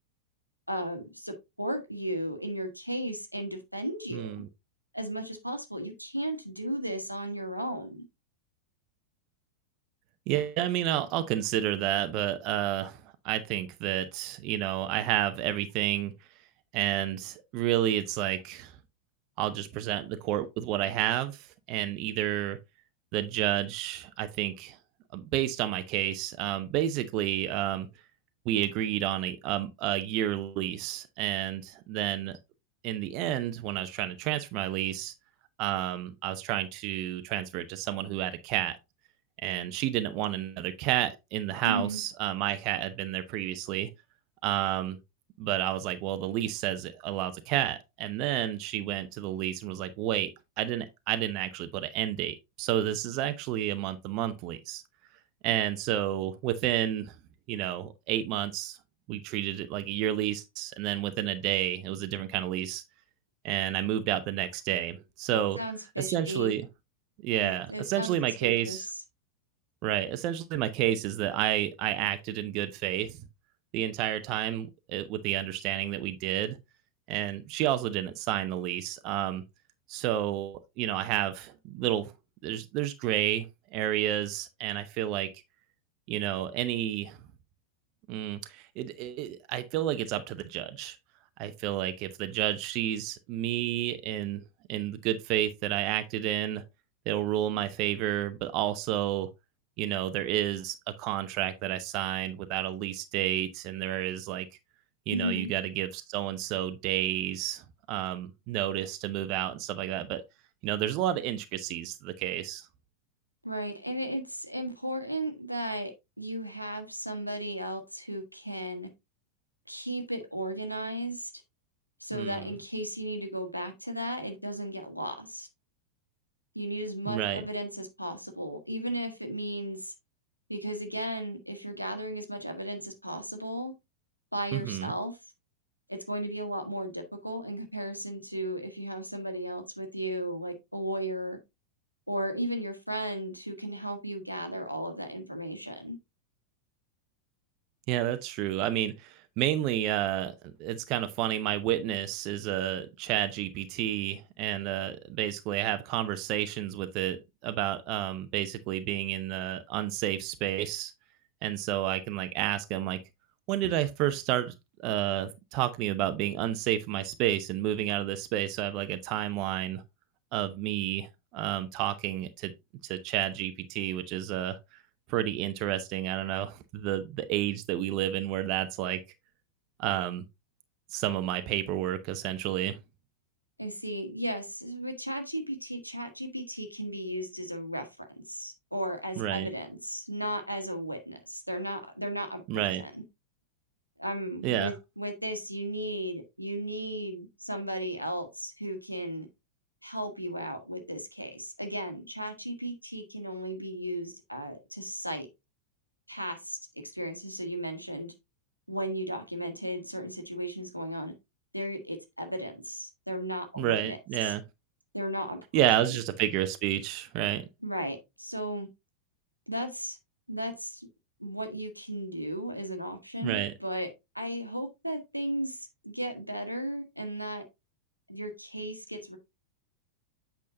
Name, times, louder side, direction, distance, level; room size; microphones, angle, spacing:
voice 1, 0.7-1.3 1.6-4.4 4.9-8.0 41.6-42.0 65.3-66.5 67.4-68.1 68.4-68.8 105.1-105.5 113.4-115.9 116.2-118.9 119.7-121.3 122.0-125.5 126.5-129.9 130.5-133.7 134.3-135.2 135.9-141.4 142.1-146.0 183.6-192.9 194.0-199.3 199.8-205.3 206.1-208.1 208.7-211.1 211.5-214.0 214.9-216.0 217.6-218.7 219.5-220.0 220.3-220.9 221.2-223.9 224.1-227.4 228.1-229.2, right 1 dB, 90° right, 1.3 m, -35 dB
voice 2, 4.1-4.5 10.3-16.1 16.7-18.7 19.4-22.6 23.1-24.8 25.1-27.9 28.5-32.4 32.8-35.1 35.6-38.8 39.4-43.9 44.4-45.0 45.4-50.3 50.6-54.8 55.4-57.1 57.5-58.8 59.1-62.8 63.4-65.6 66.0-66.7 67.2-68.9 69.8-73.2 73.7-76.6 77.1-79.4 79.9-82.1 82.4-83.5 83.7-85.3 86.1-87.2 88.1-91.0 91.4-94.4 94.7-96.6 97.1-99.3 99.8-104.5 105.1-107.6 107.9-110.2 110.6-112.7 122.1-122.5 127.1-127.5 134.5-134.9 147.9-160.9 161.4-163.0 163.5-164.5 164.8-169.8 170.3-172.5 172.8-174.6 175.1-179.0 179.8-180.2 180.9-182.8 189.2-189.5 192.5-192.8 194.4-194.7 213.6-214.4 215.5-217.4 223.2-223.5, right 12 dB, 40° right, 0.7 m, -30 dB
8.4 x 5.7 x 2.7 m
figure-of-eight pair, 90°, 0 cm